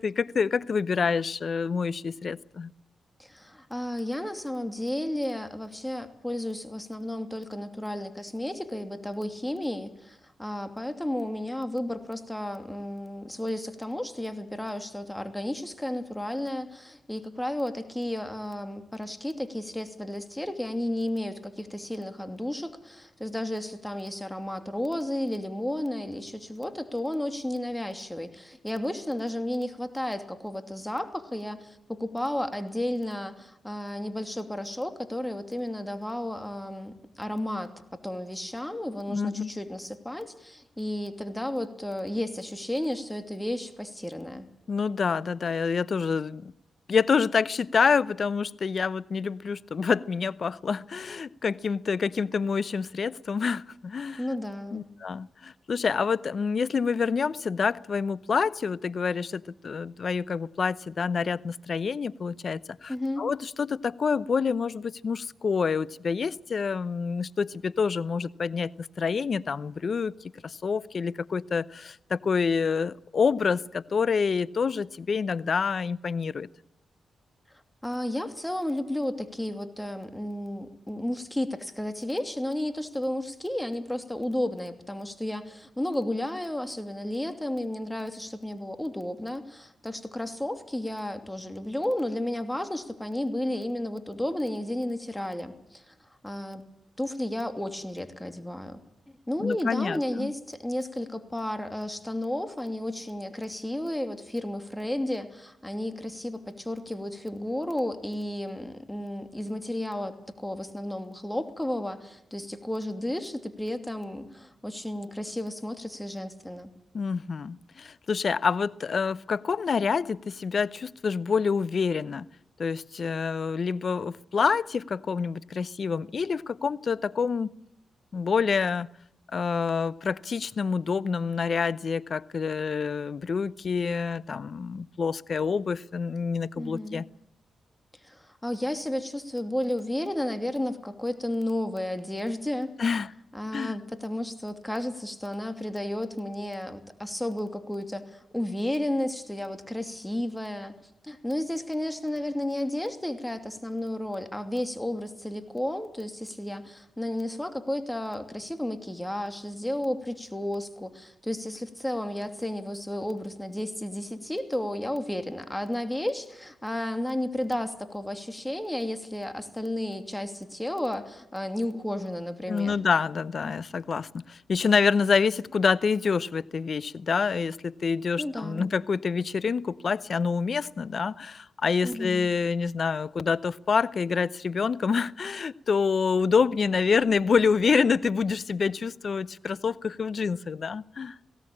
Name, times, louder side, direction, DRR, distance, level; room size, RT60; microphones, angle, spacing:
voice 1, 0.0-2.7 39.1-39.5 44.7-46.5 46.9-54.2 54.7-76.5 99.4-100.3 116.9-122.3 122.6-127.5 128.1-128.9 129.3-137.1 142.8-143.1 143.5-143.7 172.5-191.2, left 5 dB, 55° left, 19 dB, 0.7 m, -27 dB
voice 2, 3.2-44.5 54.2-54.9 62.9-63.3 77.8-95.9 96.2-96.6 97.0-98.8 99.3-116.7 136.6-137.0 138.0-142.7 143.3-150.7 151.0-172.7 178.2-178.7 181.8-182.3, left 1 dB, 10° left, 7 dB, 2.7 m, -32 dB
19.5 x 17.0 x 8.7 m, 0.80 s
supercardioid pair, 55°, 0 cm